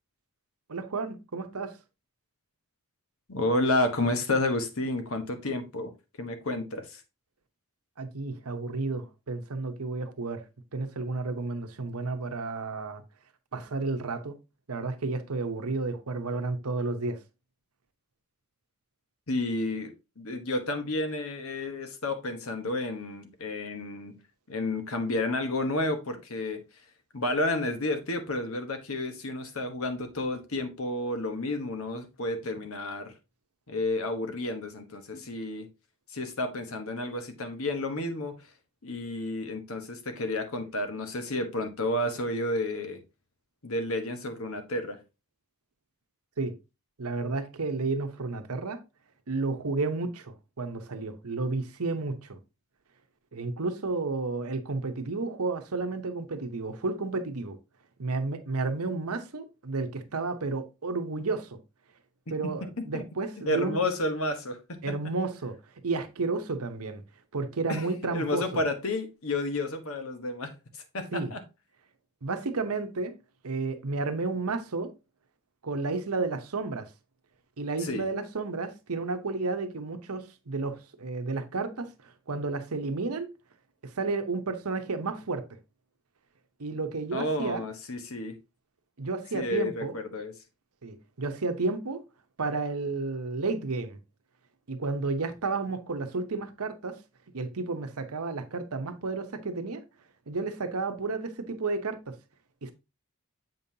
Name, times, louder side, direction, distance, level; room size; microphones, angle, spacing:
voice 1, 0.7-1.8 8.0-10.4 10.7-13.0 13.5-14.4 14.7-17.2 46.4-46.5 47.0-48.8 49.3-52.4 53.3-57.6 58.0-61.6 62.3-63.8 64.8-65.5 65.8-67.0 67.3-68.4 71.1-71.3 72.2-73.1 73.4-74.9 75.6-76.9 77.6-83.3 83.8-85.4 86.6-87.6 89.0-89.9 90.8-92.0 92.4-94.0 94.7-97.0 97.3-99.8 100.3-102.2 102.6-102.7, right 3 dB, 75° right, 0.9 m, -32 dB
voice 2, 3.3-5.9 6.2-7.0 19.3-24.1 24.5-26.6 27.1-33.1 33.7-35.7 36.1-38.4 38.8-43.0 43.6-45.0 62.4-62.5 62.9-63.0 63.5-65.0 67.7-71.4 77.8-78.1 87.1-88.3 89.3-90.3, left 2 dB, 65° left, 1.2 m, -31 dB
7.5 x 5.4 x 2.8 m
head